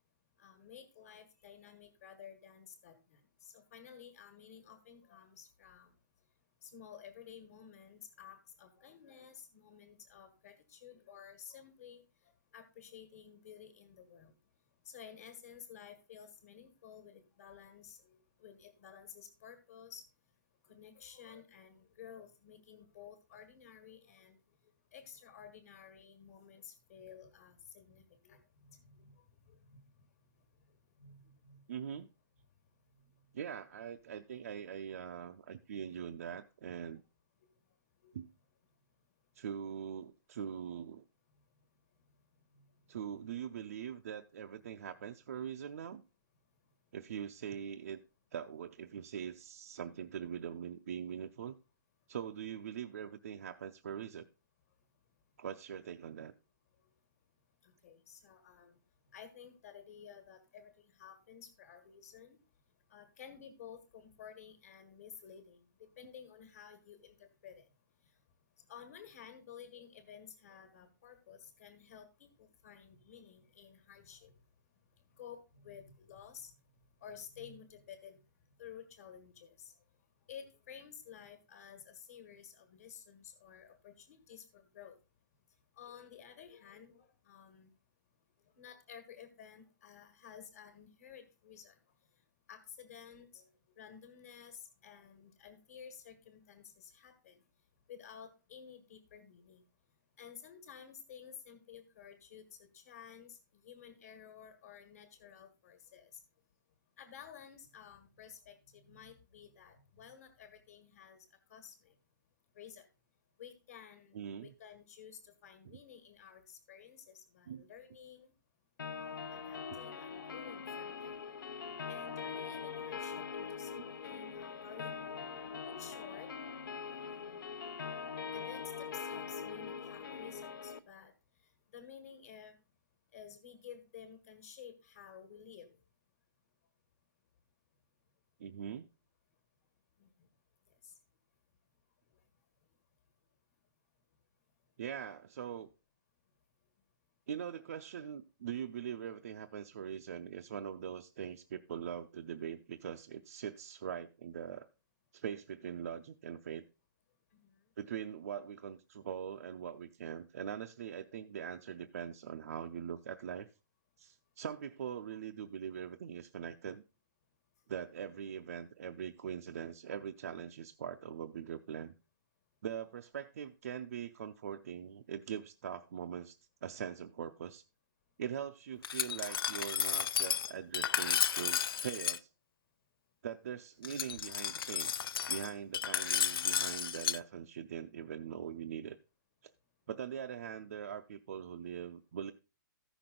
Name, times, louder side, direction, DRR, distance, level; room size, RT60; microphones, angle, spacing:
voice 1, 0.4-5.9 6.6-12.0 12.5-14.3 14.8-20.0 20.6-24.4 24.9-29.1 29.7-29.8 31.0-31.6 31.9-32.0 38.0-38.1 57.6-58.8 59.1-62.4 62.9-65.6 66.0-67.6 68.7-74.3 75.2-76.5 77.0-78.2 78.6-79.7 80.3-85.0 85.8-87.7 88.6-91.7 92.5-93.4 93.8-97.4 97.9-99.6 100.2-106.2 107.0-111.2 111.5-111.9 112.5-112.8 113.4-114.1 114.4-118.3 119.0-121.2 121.9-125.1 125.7-126.3 126.9-127.4 128.3-131.1 131.7-132.5 133.1-135.7 140.0-140.1 140.8-140.9 157.4-157.5, left 8 dB, 40° left, 7 dB, 1.4 m, -53 dB
voice 2, 31.7-32.1 33.3-37.0 38.1-38.3 39.4-41.0 42.9-46.0 46.9-48.0 48.3-51.6 52.1-54.3 55.4-56.3 114.1-114.5 115.7-115.8 117.5-117.7 138.4-138.9 144.8-145.7 147.3-154.7 155.1-156.6 157.8-163.5 164.0-166.8 167.7-172.0 172.6-177.6 178.2-182.3 183.2-184.9 185.3-189.0 189.4-189.5 189.9-192.3, right 8 dB, 45° right, 4 dB, 0.4 m, -42 dB
sound 1, 118.8-130.8, left 6 dB, 70° left, 0.9 m, -42 dB
Glass, 178.8-182.2 183.8-187.2, left 8 dB, 85° left, 0.4 m, -33 dB
14.0 x 6.0 x 3.8 m, 0.31 s
hypercardioid pair, 175°, 12 cm